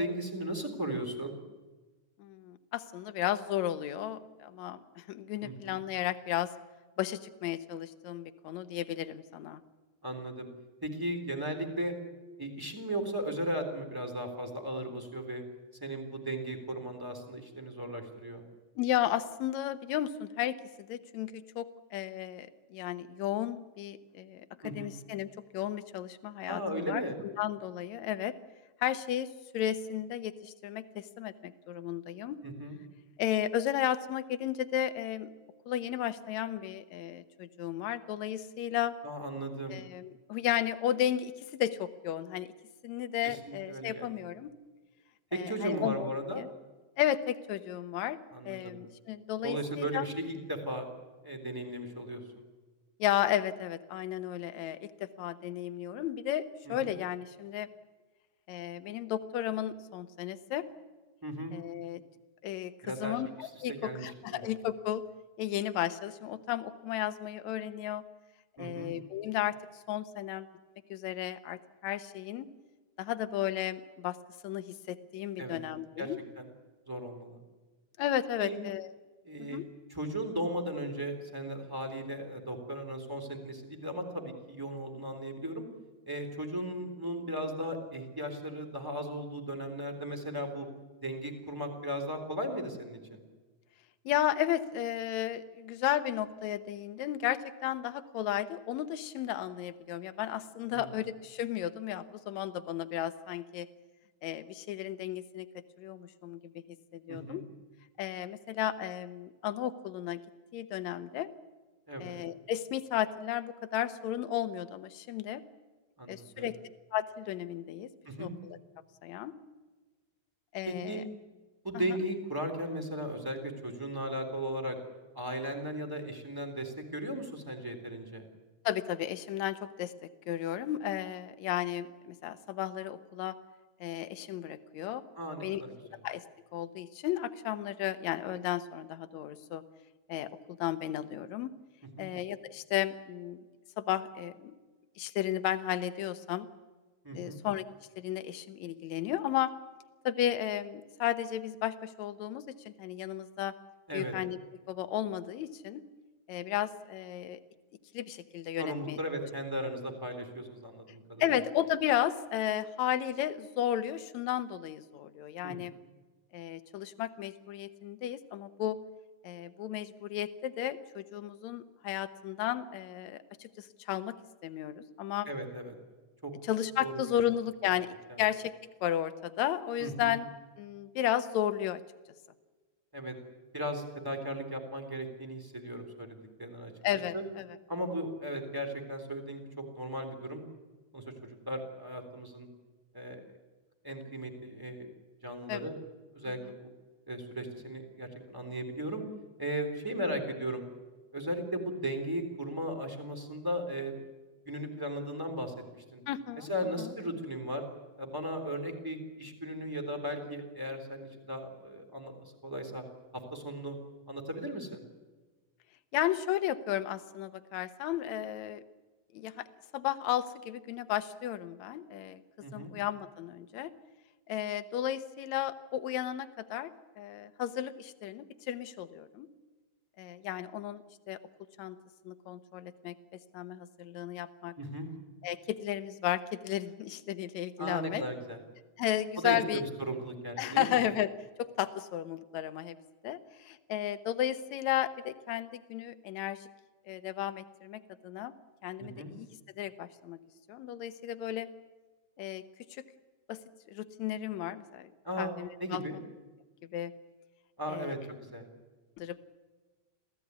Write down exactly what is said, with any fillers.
Dengesini nasıl koruyorsun? Imm, aslında biraz zor oluyor ama Hı günü hı. planlayarak biraz başa çıkmaya çalıştığım bir konu diyebilirim sana. Anladım. Peki, genellikle, eee, işin mi yoksa özel hayatın mı biraz daha fazla ağır basıyor ve senin bu dengeyi korumanda aslında işlerini zorlaştırıyor? Ya, aslında biliyor musun her ikisi de çünkü çok, eee, yani, yoğun bir, eee, Hı hı. akademisyenim, çok yoğun bir çalışma A, hayatım öyle var. mi? Bundan dolayı Evet, her şeyi süresinde yetiştirmek, teslim etmek durumundayım. Hı hı. Eee, özel hayatıma gelince de, emm, okula yeni başlayan bir, eee, çocuğum var. Dolayısıyla, A, anladım. emm, o yani, o denge ikisi de çok yoğun. Hani, ikisini de, eee, Kesinlikle şey öyle. yapamıyorum, Tek eee, çocuğun hani, mu var bu arada? Evet, tek çocuğum var. Emm, Anladım. şimdi Dolayısıyla böyle bir dolayısıyla şeyi ilk defa, eee, deneyimlemiş oluyorsun. Ya, evet, evet, aynen öyle. Eee, ilk defa deneyimliyorum. Bir de Hı şöyle, hı. yani, şimdi, eee, benim doktoramın son senesi. Hı hı. Eee, t eee, Biraz her kızımın da şey üst üste ilkok gelmiş gibi. ilkokula yeni başladı. Şimdi o tam okuma yazmayı öğreniyor. Hı hı. Eee, benim de artık son senem bitmek üzere. Artık her şeyin daha da, böyle, baskısını hissettiğim bir Evet, dönemdeyim. gerçekten zor olmalı. Evet, evet. Peki, Eee Hı hı. eee, çocuğun doğmadan önce sen de hâliyle, eee, doktoranın son senesiydi ama tabii ki yoğun olduğunu anlayabiliyorum. Eee, çocuğunun biraz daha ihtiyaçları daha az olduğu dönemlerde mesela bu dengeyi kurmak biraz daha kolay mıydı senin için? Ya, evet, eee, güzel bir noktaya değindin. Gerçekten daha kolaydı. Onu da şimdi anlayabiliyorum. Ya, ben aslında Hıı. öyle düşünmüyordum. Ya, bu zamanda bana biraz sanki, eee, bir şeylerin dengesini kaçırıyormuşum gibi Hı hissediyordum. hı. Eee, mesela, emm, anaokuluna gittiği dönemde, Evet. eee, resmî tatiller bu kadar sorun olmuyordu ama şimdi, eee, Anladım. sürekli tatil dönemindeyiz, Hı bütün hı. okulları kapsayan. Eee Peki, bu Hı hı. dengeyi kurarken mesela özellikle çocuğunla alakalı olarak ailenden ya da eşinden destek görüyor musun sence yeterince? Tabii, tabii, eşimden çok destek görüyorum. Eee, yani, mesela sabahları okula, eee, eşim bırakıyor. A, ne Benim kadar işim güzel. daha esnek olduğu için akşamları, yani, öğleden sonra daha doğrusu, eee, okuldan ben alıyorum. Hı Eee, hı. ya da, işte, ımm, sabah, emm, işlerini ben hallediyorsam, Hı eee, hı. sonraki işleriyle eşim ilgileniyor ama tabii, emm, sadece biz baş başa olduğumuz için, hani, yanımızda Evet. büyükanne, büyükbaba olmadığı için, eee, biraz, eee, ik ikili bir şekilde yönetmeye Sorumlulukları evet, kendi çalışıyoruz. aranızda paylaşıyorsunuz anladığım Evet, kadarıyla. o da biraz, eee, hâliyle zorluyor. Şundan dolayı zorluyor, Hı yani, hı. eee, çalışmak mecburiyetindeyiz ama bu, eee, bu mecburiyette de çocuğumuzun hayatından, eee, açıkçası çalmak istemiyoruz ama Evet, evet. Çok e, çalışmak da doğru bir zorunluluk, yaklaşım yani, iki gerçekten. gerçeklik var ortada. O Hı hı. yüzden, ımm, biraz zorluyor açıkçası. Evet, biraz fedakârlık yapman gerektiğini hissediyorum söylediklerinden Evet, açıkçası. evet. Ama bu evet, gerçekten söylediğin gibi çok normal bir durum. Sonuçta çocuklar hayatımızın, eee, en kıymetli, eee, Evet. canlıları. Hı Özellikle hı. bu, eee, süreçte seni gerçekten anlayabiliyorum. Eee, şeyi merak ediyorum, özellikle bu dengeyi kurma aşamasında, eee, gününü planladığından bahsetmiştin. Hı hı. Hı Mesela nasıl hı. bir rutinin var? Eee, bana örnek bir iş gününü ya da belki eğer senin için daha, eee, anlatması kolaysa hafta sonunu anlatabilir misin? Yani, şöyle yapıyorum aslına bakarsan, eee, ya, ha sabah altı gibi güne başlıyorum ben, eee, Hı kızım hı. uyanmadan önce. Eee, dolayısıyla o uyanana kadar, eee, hazırlık işlerini bitirmiş oluyorum. Eee, yani, onun, işte, okul çantasını kontrol etmek, beslenme hazırlığını Hı yapmak, hı. eee, kedilerimiz var, kedilerin işleriyle A, ne ilgilenmek. kadar güzel. Eee, O da güzel ekstra bir bir sorumluluk gerçi, değil mi? Evet, çok tatlı sorumluluklar ama hepsi de. Eee, dolayısıyla bir de kendi günü enerjik, eee, devam ettirmek adına Hı kendimi de hı. iyi hissederek başlamak istiyorum. Dolayısıyla, böyle, eee, küçük, basit rutinlerim var. Mesela A, kahvemi ne gibi? balkonda gibi, A, eee, evet, çok güzel.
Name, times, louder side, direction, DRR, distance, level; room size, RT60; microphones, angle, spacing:
voice 1, 0.0-1.4 5.4-5.8 10.0-10.5 10.8-11.9 12.4-15.4 15.8-18.5 24.6-24.9 26.5-27.2 32.4-32.8 39.0-39.8 43.2-44.1 45.3-46.4 48.3-48.8 49.4-50.9 51.2-52.4 56.6-56.9 61.2-61.5 62.8-64.4 68.6-68.9 75.4-75.6 76.0-76.1 76.4-76.5 76.9-77.4 78.4-78.5 79.2-79.6 79.9-85.6 86.1-90.7 91.0-93.2 100.7-100.9 107.1-107.5 111.9-112.2 116.0-116.5 118.0-118.3 120.6-121.0 121.6-124.8 125.1-128.3 135.2-136.0 142.0-142.1 147.0-147.4 153.9-154.1 158.6-161.4 165.4-165.6 175.2-175.7 176.2-176.3 176.8-177.0 177.7-177.8 178.1-178.2 179.8-180.1 182.9-183.2 183.5-186.7 187.1-187.2 187.7-190.4 190.9-192.5 192.9-193.2 193.8-194.9 195.2-195.7 196.1-196.7 197.1-199.0 199.4-200.6 201.1-203.9 204.4-206.0 206.4-207.7 208.0-212.8 213.3-213.8 214.1-214.8 222.4-222.8 234.6-234.9 237.6-238.4 239.2-240.8 248.8-249.1 255.0-256.0 257.6-258.0 258.3-258.4, equal, 5° right, 4 dB, 3.2 m, -36 dB
voice 2, 2.2-6.5 7.0-9.6 18.8-28.3 28.8-29.3 29.5-32.4 33.2-35.3 35.7-38.9 39.7-42.5 42.8-44.5 45.3-46.5 47.0-48.2 48.5-50.1 53.0-56.4 56.7-57.7 58.5-60.6 61.5-62.0 62.4-62.7 63.0-65.0 65.4-68.0 68.6-70.5 70.9-72.5 73.0-74.2 74.4-76.2 78.0-78.9 79.4-79.6 94.1-103.7 104.2-105.5 105.8-106.5 106.9-107.4 108.0-110.2 110.5-111.3 112.0-115.4 116.1-116.6 116.9-117.9 118.2-118.6 119.0-119.3 120.5-121.0 121.7-121.8 128.6-129.9 130.3-133.4 133.8-135.0 135.4-135.6 136.0-136.2 136.5-139.6 140.1-141.5 142.0-143.4 143.8-144.6 145.0-146.5 147.1-147.6 148.0-149.5 150.1-153.5 153.9-154.4 154.7-155.8 156.3-157.4 157.9-159.0 161.2-165.7 166.3-168.8 169.2-174.2 174.4-175.3 176.5-178.5 178.8-180.3 180.6-181.8 186.8-187.5 195.5-195.7 206.1-206.5 206.8-206.9 215.9-218.6 219.1-219.5 219.7-222.2 222.5-223.7 224.3-226.7 227.0-229.3 230.0-231.2 231.6-231.8 232.0-233.0 233.3-234.5 235.2-238.0 238.8-239.6 240.4-241.1 241.4-242.8 243.0-246.5 246.9-248.3 248.6-249.3 249.6-250.2 250.5-251.5 252.2-252.4 252.7-252.8 253.3-253.4 253.7-254.9 255.2-255.8 256.7-256.9 257.7-257.9 259.0-259.2, left 12 dB, 65° left, 10 dB, 2.1 m, -34 dB
27.5 x 16.5 x 9.5 m, 1.3 s
omnidirectional pair, 3.9 m